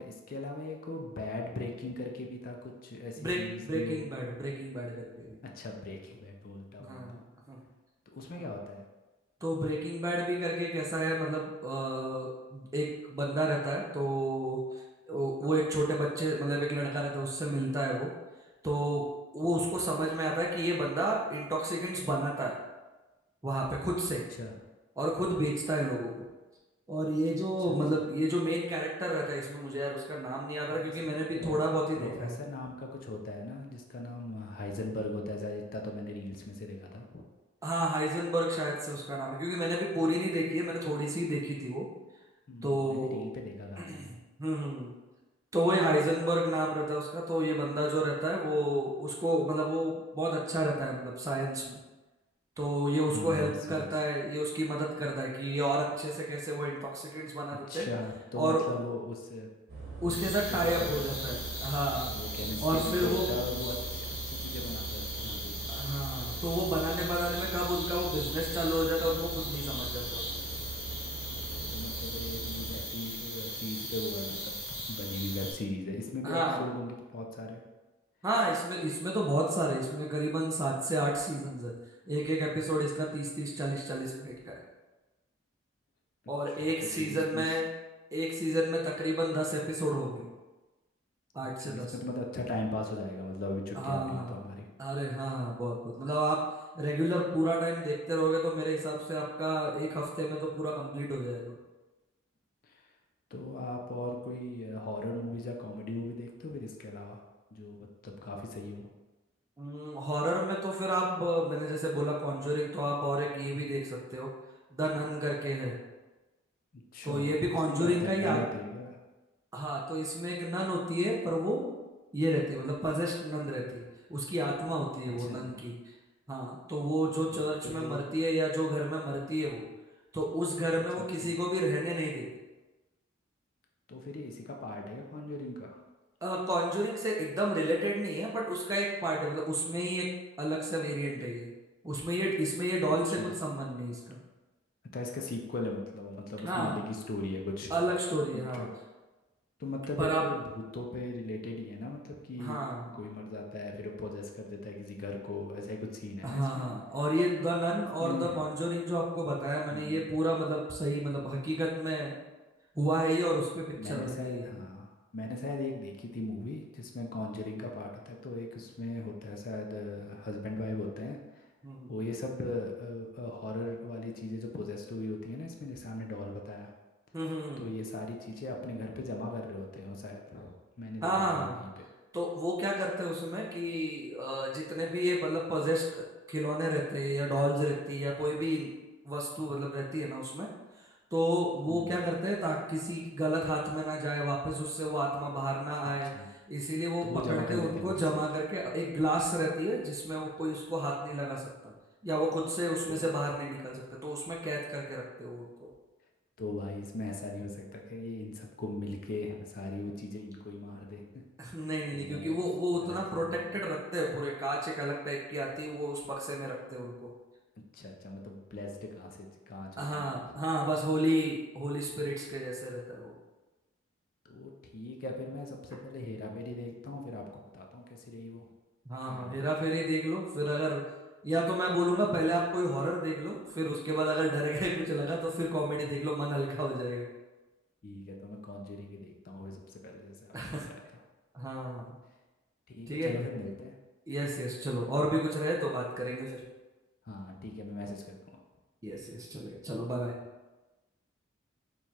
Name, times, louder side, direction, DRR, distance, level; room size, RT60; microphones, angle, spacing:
voice 1, 0.0-4.0 5.4-7.2 8.1-8.8 24.4-24.6 27.7-28.0 30.7-31.6 32.0-37.2 42.5-44.1 53.1-53.9 57.7-59.5 60.0-61.3 61.9-65.9 71.5-77.6 86.5-86.7 87.0-87.4 91.4-94.7 102.6-102.9 103.3-107.2 107.5-108.9 116.7-117.3 117.7-119.0 125.1-125.6 127.3-128.1 131.0-131.3 133.9-135.8 143.1-143.4 144.9-147.8 148.3-148.7 149.6-152.6 152.9-156.7 158.0-158.5 159.7-160.0 163.8-171.5 171.9-176.7 177.6-181.8 191.7-192.0 196.0-196.3 197.0-198.0 202.9-203.1 206.4-211.2 211.6-212.4 212.8-213.5 217.6-220.2 224.2-228.5 229.1-229.5 235.8-235.9 237.8-240.6 242.7-243.8 247.0-248.2, left 2 dB, 45° left, 2 dB, 0.4 m, -39 dB
voice 2, 3.2-5.4 6.8-7.2 7.5-7.6 8.4-8.5 9.4-18.1 18.6-22.6 23.4-24.2 25.0-26.3 26.9-32.3 37.6-41.9 42.6-43.2 43.8-44.9 45.5-51.8 52.6-57.9 58.3-58.6 60.0-62.2 62.6-63.3 65.7-70.3 76.2-76.6 78.2-81.7 82.1-84.5 86.3-87.7 88.1-90.3 91.3-91.9 93.8-94.3 94.8-101.6 109.6-114.3 114.7-115.8 117.0-118.4 119.5-121.8 122.1-125.8 126.3-129.7 130.1-132.3 136.2-141.5 141.8-144.2 146.4-146.8 147.7-148.7 150.0-150.3 152.4-152.9 156.2-162.2 162.8-164.5 171.6-171.9 177.1-177.6 181.0-181.6 182.1-188.7 189.0-190.5 191.1-196.1 196.5-201.7 202.0-205.7 211.4-217.1 219.8-223.1 228.9-230.9 231.2-237.0 240.3-240.7 241.3-241.9 242.9-243.1 244.1-246.4 248.8-250.1, right 1 dB, 15° right, -2 dB, 0.5 m, -31 dB
sound 1, 59.7-72.8, right 4 dB, 55° right, 1.0 m, -41 dB
sound 2, 60.1-75.5, equal, 15° left, 1.1 m, -39 dB
4.7 x 2.3 x 2.8 m, 1.1 s
head